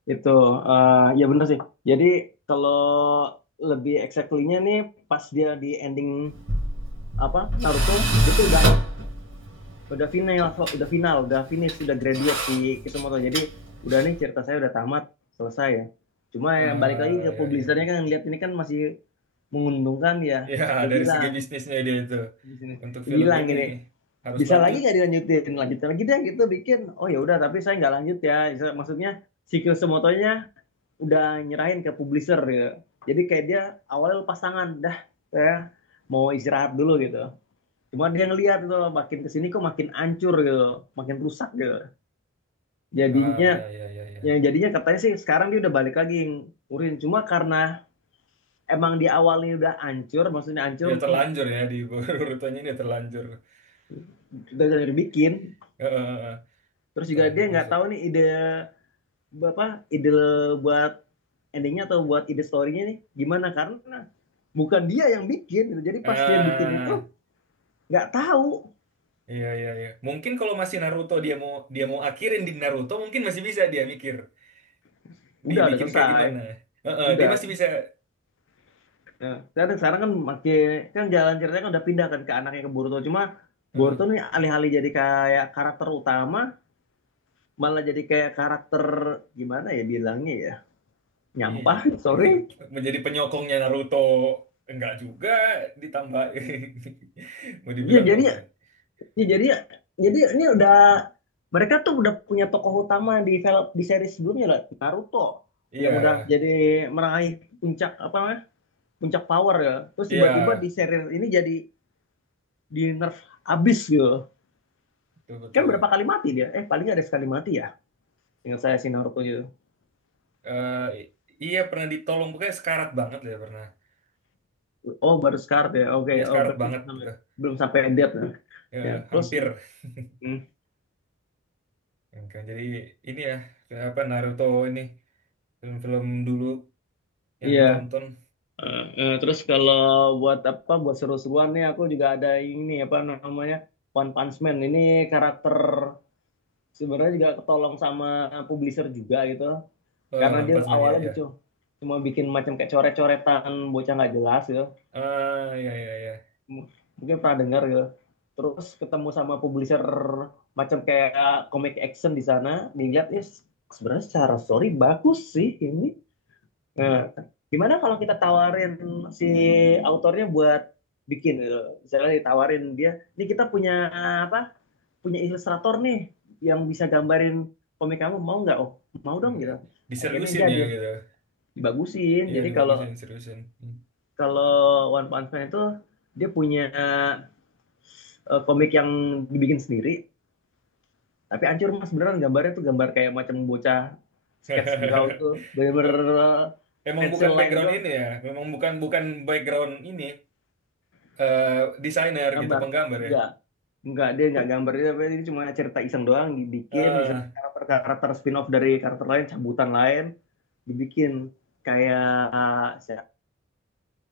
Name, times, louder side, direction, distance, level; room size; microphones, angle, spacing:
voice 1, 0.1-3.3 3.6-6.3 7.2-8.8 9.9-13.5 13.8-15.1 15.4-15.9 16.3-19.0 19.5-20.5 20.8-21.3 22.6-22.8 23.1-23.7 24.4-29.2 29.5-30.5 31.0-32.8 33.0-35.0 35.3-35.7 36.1-37.3 37.9-41.9 42.9-43.6 44.2-47.8 48.7-51.2 53.9-54.1 54.3-55.5 57.0-58.7 59.3-61.0 61.5-64.0 64.5-67.0 67.9-68.6 75.4-76.3 77.1-77.4 79.2-83.3 83.7-86.5 87.6-90.6 91.3-92.4 97.8-98.3 99.2-99.6 100.0-101.1 101.5-105.4 105.8-108.4 109.0-111.6 112.7-113.2 113.5-114.2 115.5-117.7 118.4-119.5 124.8-126.5 126.9-127.1 127.4-128.4 128.8-129.5 130.2-130.4 137.4-137.8 138.6-143.6 143.9-146.0 146.8-149.6 150.2-151.3 151.8-154.7 156.5-156.7 157.0-157.9 158.4-160.3 160.6-163.3 163.8-165.9 166.8-167.1 167.5-170.7 171.1-174.5 175.0-176.1 176.4-177.5 177.8-178.7 179.0-179.6 180.1-180.7 181.6-182.8 184.2-185.8 186.2-187.3 188.3-190.0 191.3-194.0 194.6-196.5 197.0-197.8 202.3-202.6 203.1-203.3 203.8-210.1 210.7-211.3 211.6-213.0, left 4 dB, 65° left, 0.5 m, -22 dB
Tools, 6.3-14.2, right 1 dB, 65° right, 1.8 m, -25 dB
voice 2, 16.6-17.7 20.5-22.3 22.8-23.8 24.2-24.8 43.1-44.3 50.8-53.4 55.8-56.4 57.1-57.6 66.0-67.0 69.3-74.3 75.4-76.5 76.8-77.9 83.7-84.0 91.5-91.7 92.2-92.4 92.7-94.4 94.7-98.4 105.7-106.2 110.1-110.6 115.3-115.8 120.4-121.1 121.4-123.7 126.1-127.2 128.7-129.5 129.8-130.1 132.2-134.9 135.6-136.6 137.4-138.1 150.1-151.1 154.9-156.2 179.9-181.0 182.3-183.8 194.5-195.5 195.8-195.9 196.9-200.2 201.2-203.1 206.7-207.3, right 4 dB, 35° right, 0.5 m, -27 dB
3.7 x 2.8 x 3.2 m
head